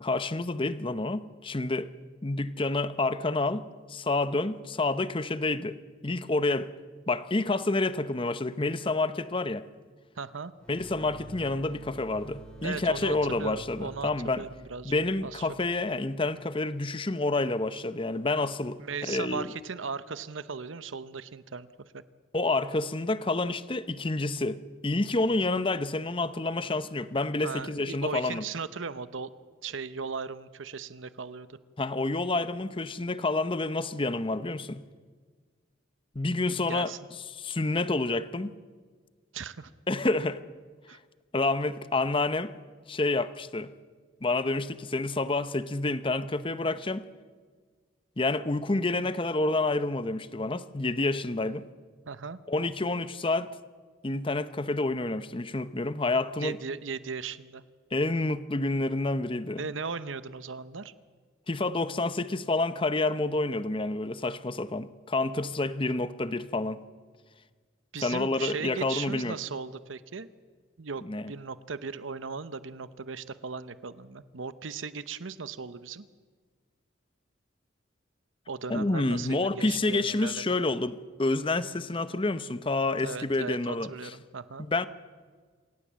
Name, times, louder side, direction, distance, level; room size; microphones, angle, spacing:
voice 1, 0.0-1.9 2.2-3.6 3.9-5.8 6.0-6.7 7.1-9.7 10.7-14.4 14.8-19.5 22.3-28.4 31.8-34.8 36.1-36.9 37.3-38.5 39.9-40.4 41.3-42.5 42.9-43.7 44.2-47.0 48.2-51.7 52.5-53.5 54.0-56.6 57.9-59.7 61.5-66.8 68.0-69.4 71.0-71.3 78.7-83.9 84.6-84.9, left 2 dB, 25° left, 0.8 m, -28 dB
voice 2, 10.2-10.5 12.6-15.0 15.2-15.5 18.9-21.7 21.9-22.0 27.4-29.3 29.6-31.6 36.7-37.0 39.3-39.7 40.9-41.0 52.1-52.4 56.4-57.6 59.6-60.9 67.9-70.3 70.8-76.0 78.5-80.4 83.0-84.7, right 5 dB, 85° right, 0.8 m, -37 dB
sound 1, 10.6-16.0, right 1 dB, 5° left, 6.2 m, -49 dB
26.5 x 17.0 x 7.5 m
head